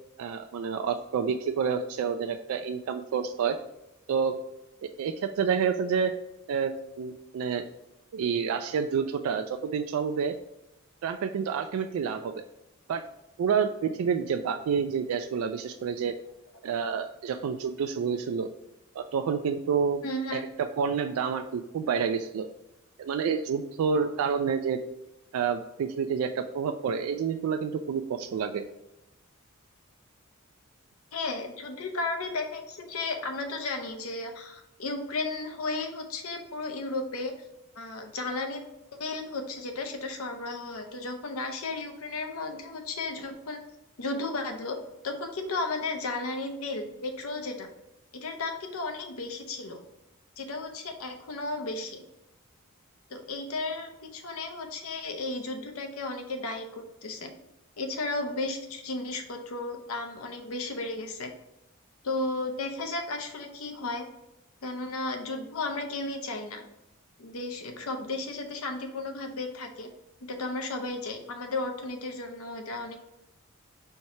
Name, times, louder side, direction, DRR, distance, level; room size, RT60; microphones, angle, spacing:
voice 1, 0.2-3.6 4.1-4.4 5.0-6.1 6.5-7.6 8.1-10.3 11.0-12.4 12.9-13.0 13.4-16.1 16.6-18.5 19.0-20.0 20.3-20.4 20.8-22.5 23.0-24.8 25.3-28.6, right 6 dB, 80° right, 6 dB, 0.3 m, -28 dB
voice 2, 20.0-20.4 31.1-37.3 37.8-38.6 39.0-43.6 44.0-44.8 45.0-47.7 48.1-49.8 50.4-52.0 53.1-57.3 57.8-61.3 62.0-64.0 64.6-66.6 67.2-69.9 70.2-73.0, left 2 dB, 85° left, 4 dB, 0.7 m, -34 dB
4.5 x 2.7 x 4.3 m, 0.91 s
head